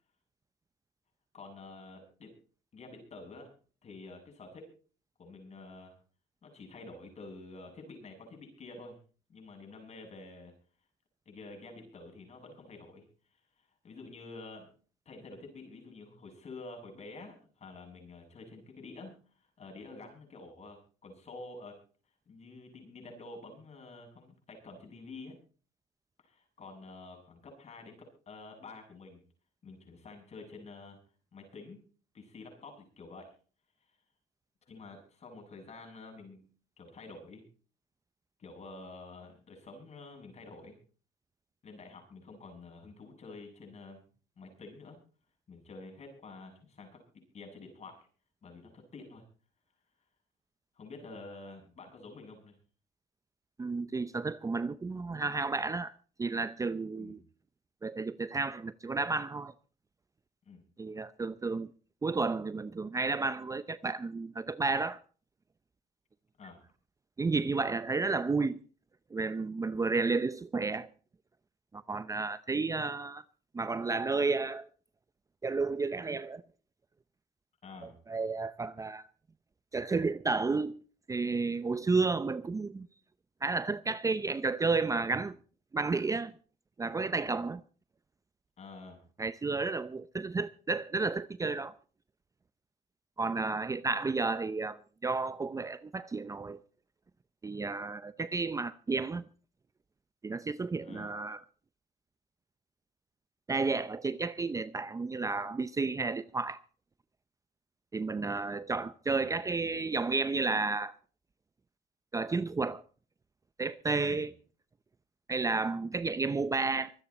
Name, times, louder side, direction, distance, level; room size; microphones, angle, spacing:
voice 1, 1.3-2.3 2.7-3.5 3.8-4.7 5.2-6.0 6.4-9.0 9.3-10.5 11.3-13.1 13.3-13.4 13.8-14.7 15.0-19.2 19.6-21.8 22.3-25.4 26.2-29.2 29.6-31.0 31.3-31.8 32.1-33.3 34.7-36.5 36.8-37.5 38.4-40.8 41.6-44.1 44.4-45.0 45.5-47.0 47.3-48.1 48.4-49.2 50.7-52.5 57.0-57.2 60.5-60.6 66.4-66.6 77.6-77.9 88.6-89.0 100.8-101.1 114.0-114.3, left 3 dB, 40° left, 7.9 m, -49 dB
voice 2, 53.6-57.2 57.8-59.5 60.8-61.7 62.0-65.0 67.2-68.6 69.1-70.9 71.7-73.2 73.5-74.7 75.4-76.4 77.8-79.0 79.7-80.8 81.1-82.9 83.4-85.4 85.7-86.3 86.8-87.6 89.2-91.7 93.2-96.6 97.4-99.2 100.2-101.4 103.5-106.6 107.9-110.9 112.1-112.8 113.6-114.3 115.3-116.9, right 3 dB, 20° right, 0.7 m, -32 dB
25.0 x 9.6 x 4.3 m
cardioid pair, 110°, 17 cm